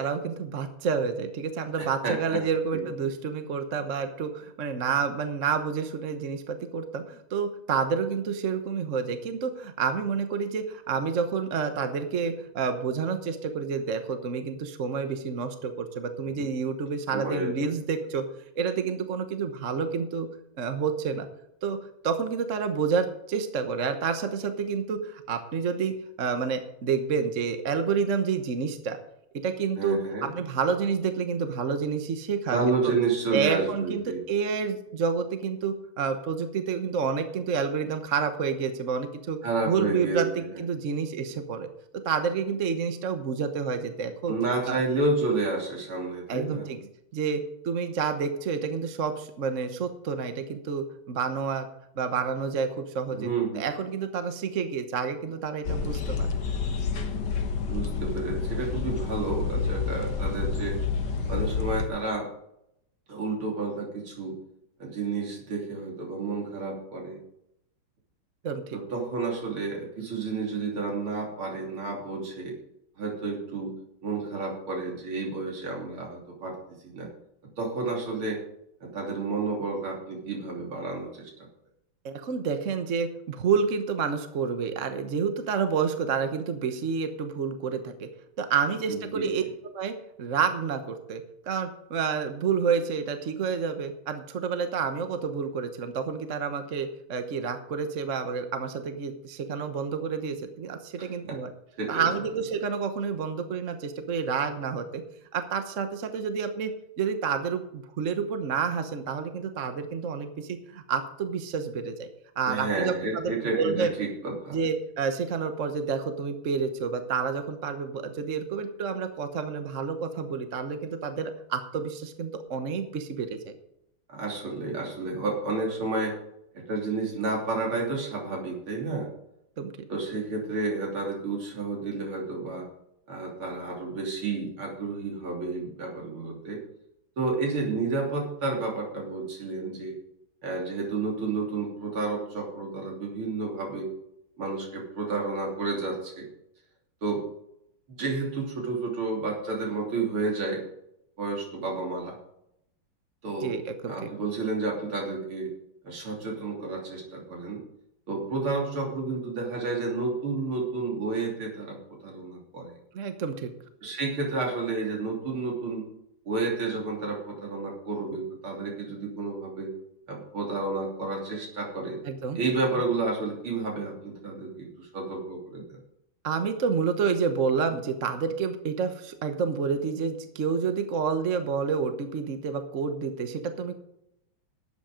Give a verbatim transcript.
তারাও কিন্তু বাচ্চা হয়ে যায়। ঠিক আছে? আমরা বাচ্চাকালে যেরকম একটু দুষ্টুমি করতাম বা একটু মানে না মানে না বুঝে শুনে জিনিসপাতি করতাম। তো তাদেরও কিন্তু সেরকমই হয়ে যায়। কিন্তু আমি মনে করি যে আমি যখন আ তাদেরকে আ বোঝানোর চেষ্টা করি যে, "দেখো তুমি কিন্তু সময় বেশি নষ্ট করছো বা তুমি যে YouTube এ সারাদিন রাইট। রিলস দেখছো, এটাতে কিন্তু কোনো কিছু ভালো কিন্তু আ হচ্ছে না।" তো তখন কিন্তু তারা বোঝার চেষ্টা করে। আর তার সাথে, সাথে কিন্তু আপনি যদি আ মানে দেখবেন যে অ্যালগরিদম যেই জিনিসটা, এটা কিন্তু হ্যাঁ, হ্যাঁ। আপনি ভালো জিনিস দেখলে কিন্তু ভালো জিনিসই শেখায়। ভালো কিন্তু জিনিস চলে এখন আসবে। কিন্তু জি। এআই এর জগতে কিন্তু আ প্রযুক্তিতে কিন্তু অনেক কিন্তু অ্যালগরিদম খারাপ হয়ে গিয়েছে বা অনেক কিছু খারাপ ভুল হয়ে গিয়েছে। বিভ্রান্তিক হ্যাঁ। কিন্তু জিনিস এসে পড়ে। তো তাদেরকে কিন্তু এই জিনিসটাও বুঝাতে হয় যে দেখো না আ চাইলেও চলে আসে সামনে, তাই একদম না? ঠিক। যে তুমি যা দেখছো এটা কিন্তু সব স মানে সত্য না। এটা কিন্তু বানোয়াট বা বানানো যায় খুব সহজে। হুম, তো হুম। এখন কিন্তু তারা শিখে গিয়েছে। আগে কিন্তু তারা এটা বুঝতো না। বুঝতে পেরেছি। এটা খুবই ভালো। আচ্ছা তা তাদের যে অনেক সময় তারা উল্টোপাল্টা কিছু আ জিনিস দেখে হয়তোবা মন খারাপ করে। একদম তো ঠিক। তখন আসলে কিছু জিনিস যদি তারা না পারে, না বোঝে, হয়তো একটু মন খারাপ করে যে এই বয়সে আমরা হয়তো পারতেছি না। তখন আসলে আ তাদের মনোবলটা আপনি কিভাবে বাড়ানোর চেষ্টা করেন? এখন দেখেন যে ভুল কিন্তু মানুষ করবে। আর যেহেতু তারা বয়স্ক তারা কিন্তু বেশি একটু ভুল করে থাকে। তো আমি চেষ্টা জি, করি এই জি। সময় রাগ না করতে। কারণ আ ভুল হয়েছে এটা ঠিক হয়ে যাবে। আর ছোটবেলায় তো আমিও কত ভুল করেছিলাম। তখন কি তারা আমাকে আ কি রাগ করেছে বা আমাকে আমার সাথে কি শেখানো বন্ধ করে দিয়েছে? আ সেটা কিন্তু নয়। তো সেটাই, আমি কিন্তু সেটাই। শেখানো কখনোই বন্ধ করি না। চেষ্টা করি রাগ না হতে। আর তার সাথে, সাথে যদি আপনি যদি তাদের উপ ভুলের উপর না হাসেন তাহলে কিন্তু তাদের কিন্তু অনেক বেশি আত্মবিশ্বাস বেড়ে যায়। আর আপনি হ্যাঁ, যখন এ তাদেরকে এটা এটা বলবেন ঠিক কথা। যে আ শেখানোর পর যে, "দেখো তুমি পেরেছো" বা তারা যখন পারবে ব যদি এরকম একটু আমরা কথা মানে ভালো কথা বলি, তাহলে কিন্তু তাদের আত্মবিশ্বাস কিন্তু অনেক বেশি বেড়ে যায়। আসলে, আসলে অ অনেক সময় একটা জিনিস না পারাটাই তো স্বাভাবিক, তাই না? একদম ঠিক। তো সেক্ষেত্রে আ তাদেরকে উৎসাহ দিলে হয়তোবা আ তারা আরো বেশি আগ্রহী হবে এই ব্যাপারগুলোতে। তো এই যে নিরাপত্তার ব্যাপারটা বলছিলেন যে, অ্যা যেহেতু নতুন, নতুন প্রতারক চক্র তারা বিভিন্নভাবে মানুষকে প্রতারণা করে যাচ্ছে। তো যেহেতু ছোট, ছোট বাচ্চাদের মতোই হয়ে যায় বয়স্ক বাবা-মারা। তো জি, একদম ঠিক। আপনি বলছিলেন যে আপনি তাদেরকে আ সচেতন করার চেষ্টা করেন। তো প্রতারক চক্র কিন্তু দেখা যায় যে নতুন, নতুন ওয়েতে তারা প্রতারণা করে। একদম ঠিক। সেই ক্ষেত্রে আসলে এই যে নতুন, নতুন ওয়েতে যখন তারা প্রতারণা করবে বা তাদেরকে যদি কোনোভাবে আ প্রতারণা করার চেষ্টা করে, একদম। এই ব্যাপারগুলো আসলে কিভাবে আপনি তাদেরকে একটু সতর্ক করে দেন? আমি তো মূলত এই যে বললাম যে তাদেরকে এটা স একদম বলে দিই যে, কেউ যদি কল দিয়ে বলে ওটিপি দিতে বা কোড দিতে সেটা তুমি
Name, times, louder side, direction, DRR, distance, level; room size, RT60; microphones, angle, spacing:
voice 1, 0.0-18.2 18.6-20.3 20.6-21.3 21.6-21.8 22.0-29.0 29.4-30.0 30.3-32.9 33.3-39.4 39.7-41.7 42.0-44.3 44.7-44.8 46.3-46.8 47.1-51.7 52.0-53.3 53.5-56.3 68.4-68.8 82.0-88.1 88.4-89.4 89.7-101.5 101.9-105.0 105.3-106.7 107.0-112.1 112.4-113.9 114.5-123.5 129.6-129.7 153.4-154.1 162.9-163.5 172.0-172.4 176.2-183.7, right 6 dB, 45° right, 8 dB, 1.2 m, -29 dB
voice 2, 1.8-2.4 2.7-2.9 17.1-17.7 29.8-30.4 32.5-34.2 39.4-40.2 40.5-40.6 44.3-46.7 53.1-53.6 57.7-60.8 61.3-62.3 63.1-64.4 64.8-67.2 68.7-72.5 73.0-76.6 76.8-77.1 77.6-78.4 78.8-81.5 88.9-89.3 101.0-101.4 101.8-102.1 112.5-114.6 124.1-126.1 126.5-129.1 129.9-132.7 133.1-136.6 137.2-140.0 140.4-143.9 144.4-146.3 147.0-147.2 148.0-150.6 151.2-152.2 153.2-153.5 153.9-155.5 155.8-157.6 158.1-162.7 163.8-165.9 166.3-169.7 170.1-172.0 172.4-175.8, right 3 dB, 75° right, -1 dB, 3.9 m, -31 dB
sound 1, 55.6-61.9, left 5 dB, 55° left, 1.8 m, -29 dB
12.5 x 8.7 x 5.1 m, 0.78 s
omnidirectional pair, 2.3 m